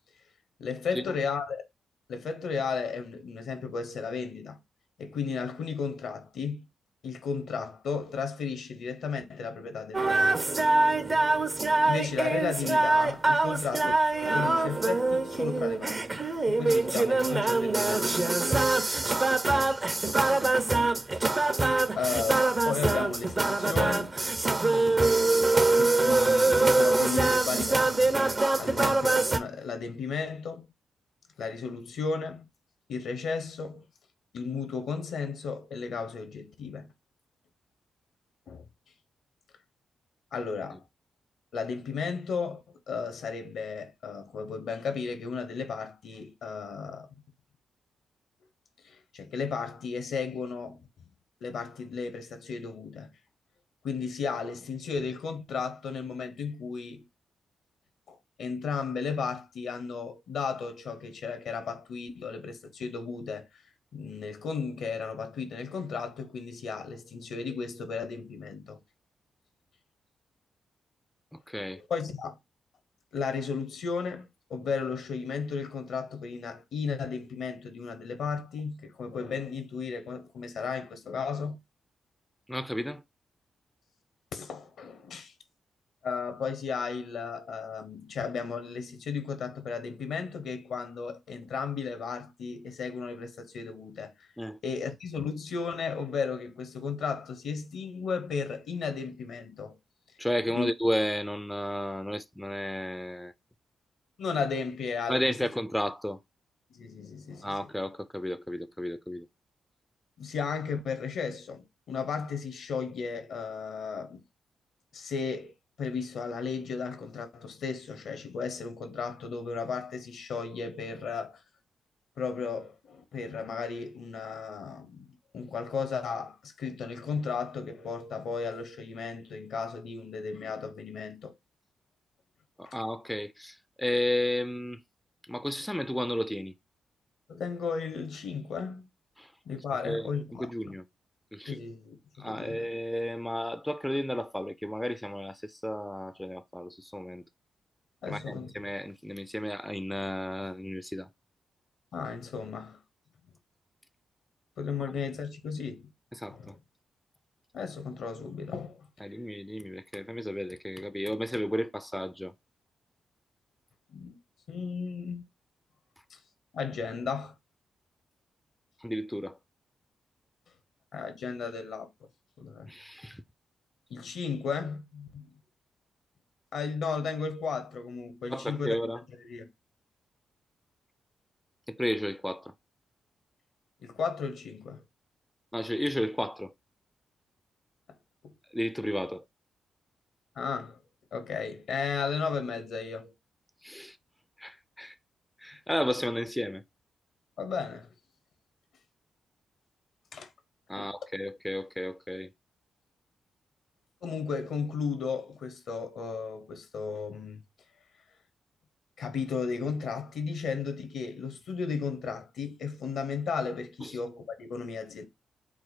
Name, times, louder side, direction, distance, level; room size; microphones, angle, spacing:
voice 1, 0.6-1.6 2.1-4.6 5.0-6.7 7.0-10.4 11.8-13.9 14.2-18.4 21.9-24.2 25.7-28.2 28.6-30.7 31.4-32.5 32.9-33.8 34.3-36.9 38.5-38.7 40.3-40.8 41.5-47.1 48.8-50.8 51.4-53.1 53.8-57.0 58.1-63.6 63.9-68.8 71.7-72.4 73.1-81.6 84.3-85.3 86.0-94.3 94.6-99.8 100.5-100.7 104.2-105.4 106.7-107.6 110.2-114.2 114.9-115.5 115.8-121.4 122.2-125.1 125.3-131.3 132.7-132.8 137.3-138.9 139.5-140.8 141.5-142.7 148.0-148.5 151.9-152.8 154.6-155.9 156.3-156.6 157.5-158.9 163.9-164.2 164.5-165.3 166.1-166.2 166.5-167.3 170.9-171.9 172.4-172.7 173.9-175.3 176.5-178.8 179.2-179.5 183.8-184.8 188.2-188.3 190.4-190.8 191.1-193.1 197.4-197.9 200.1-200.3 200.8-200.9 204.0-207.4 209.0-215.0, left 5 dB, 75° left, 0.8 m, -34 dB
sound 1, 9.9-29.4, right 2 dB, 35° right, 0.7 m, -24 dB
voice 2, 20.0-20.5 71.5-71.8 82.5-83.0 94.4-94.6 100.2-103.3 105.1-106.2 107.4-109.3 132.6-134.8 135.3-136.5 139.2-139.3 139.8-140.9 141.3-141.6 142.2-147.2 148.1-151.1 156.1-156.5 159.0-162.3 168.8-169.4 172.7-173.2 178.3-179.0 181.7-182.5 185.5-186.5 188.5-189.2 193.6-194.0 194.4-194.9 195.4-196.6 200.7-202.3 213.8-214.0, equal, 5° left, 0.5 m, -33 dB
4.8 x 2.1 x 4.0 m
supercardioid pair, 45°, 0 cm